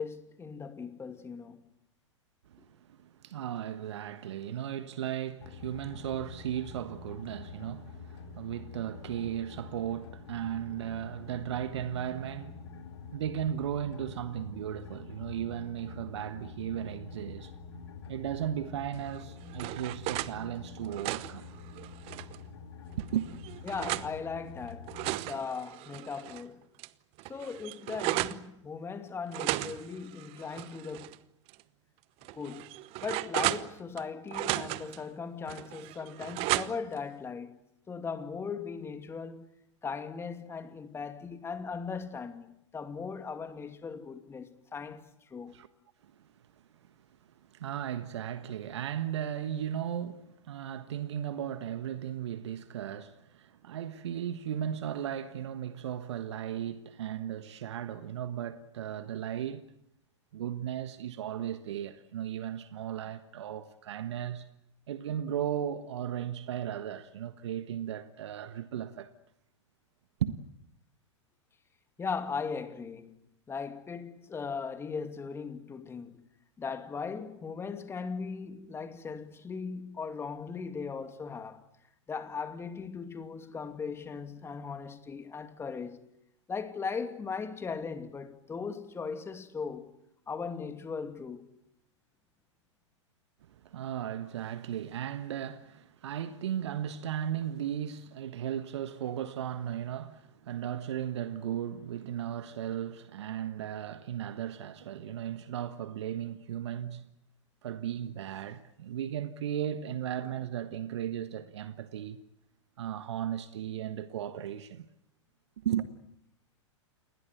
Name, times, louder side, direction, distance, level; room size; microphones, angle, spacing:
voice 1, 0.0-1.6 23.6-25.0 25.3-26.7 27.3-31.2 32.3-32.7 33.0-37.6 37.9-39.5 39.8-42.5 42.7-45.6 72.0-73.2 73.5-76.3 76.6-81.6 82.1-86.0 86.5-89.9 90.3-91.5, left 5 dB, 15° left, 2.5 m, -38 dB
voice 2, 2.5-12.6 13.1-17.5 18.1-21.5 23.1-23.3 45.5-45.7 47.5-59.7 60.3-64.5 64.9-69.1 70.2-70.4 93.5-107.0 107.6-112.2 112.8-114.9 115.6-115.9, right 10 dB, 65° right, 1.4 m, -36 dB
sound 1, 5.4-25.1, left 4 dB, 60° left, 3.7 m, -47 dB
sound 2, 19.1-20.3 20.8-22.4 23.0-24.1 24.7-26.4 26.8-26.9 27.2-28.4 29.3-31.2 31.5-31.6 32.2-34.0 34.3-35.0 35.5-37.0, right 19 dB, 40° right, 1.0 m, -35 dB
29.0 x 21.0 x 8.2 m
figure-of-eight pair, 100°, 16 cm